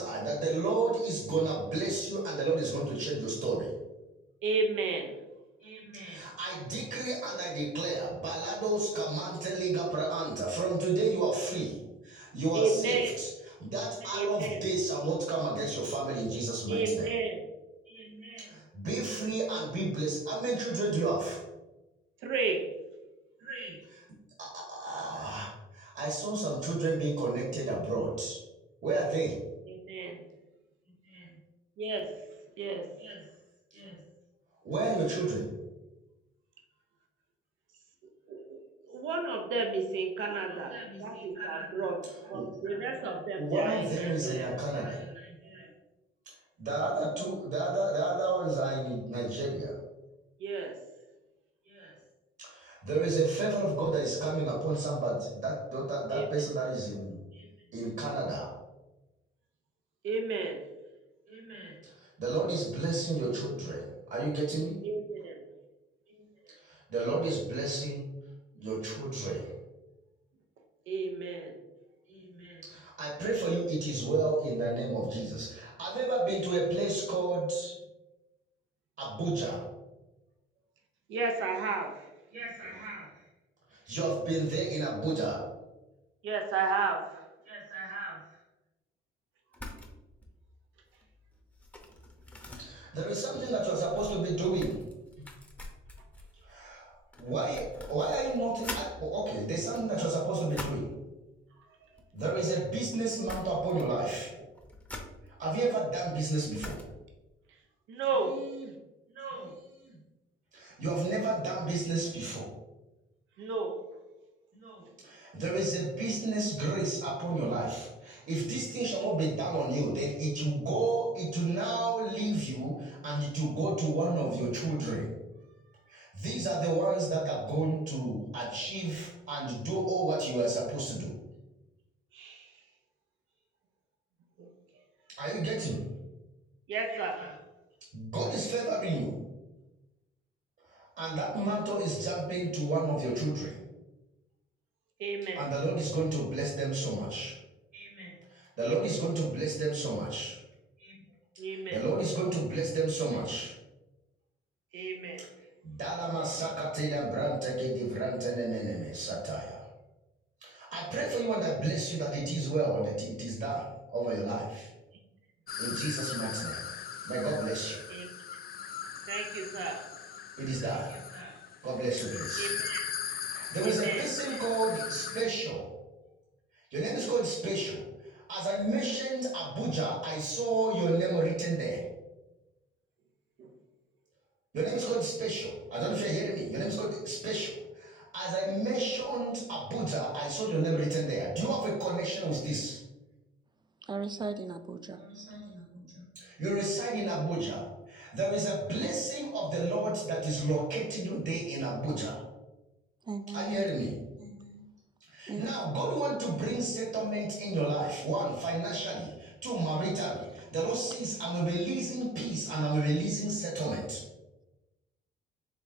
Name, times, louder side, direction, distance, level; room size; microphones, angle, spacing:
voice 1, 0.0-3.7 5.6-17.1 17.8-21.4 23.4-24.0 24.4-28.4 28.8-29.4 31.0-31.3 33.0-33.2 33.7-34.0 34.6-35.5 40.2-45.7 46.6-49.8 51.7-51.9 52.4-57.5 57.7-58.5 61.3-64.8 66.1-68.1 68.5-69.5 72.1-77.8 79.0-79.6 82.3-83.1 83.7-85.4 87.4-88.2 92.6-94.9 95.2-95.3 96.4-100.9 102.1-104.3 105.4-106.8 109.1-109.7 110.5-112.5 114.5-125.1 125.9-131.1 135.1-135.9 136.9-137.4 137.9-139.1 140.7-143.6 145.2-147.4 147.7-150.4 150.8-151.0 151.5-153.5 155.2-155.3 155.6-159.6 160.4-164.7 165.6-166.6 167.0-167.8 169.5-169.7 170.4-172.5 173.3-175.7 176.7-181.8 184.5-192.8 195.0-202.2 203.3-204.6 205.1-214.0, right 2 dB, 60° right, 1.4 m, -32 dB
voice 2, 4.4-5.1 12.5-13.1 14.1-14.6 16.7-17.4 22.2-22.7 29.7-30.2 31.8-32.1 32.6-32.9 38.3-38.6 38.8-42.0 42.3-44.5 50.4-50.8 56.1-56.3 60.0-60.6 64.8-65.4 70.9-71.5 76.4-76.5 81.1-82.1 82.6-82.7 86.2-87.3 107.9-108.7 113.4-113.8 132.1-132.5 134.4-134.5 136.7-137.2 145.0-145.5 148.6-148.8 151.4-151.8 154.7-155.2 167.9-168.1 169.1-169.9 172.4-172.8 173.6-174.1 183.4-183.5, right 4 dB, 80° right, 0.7 m, -33 dB
sound 1, 89.5-89.9 90.2-90.5 90.8-98.9 99.5-100.9 101.8-102.6 102.9-103.0 103.3-104.0 104.3-107.1, left 1 dB, 10° left, 0.8 m, -45 dB
sound 2, 165.5-175.2, left 8 dB, 50° left, 0.4 m, -39 dB
voice 3, 193.8-195.0 203.1-203.5 205.3-205.5, right 4 dB, 25° right, 0.3 m, -37 dB
5.3 x 3.4 x 2.6 m
cardioid pair, 90°, 20 cm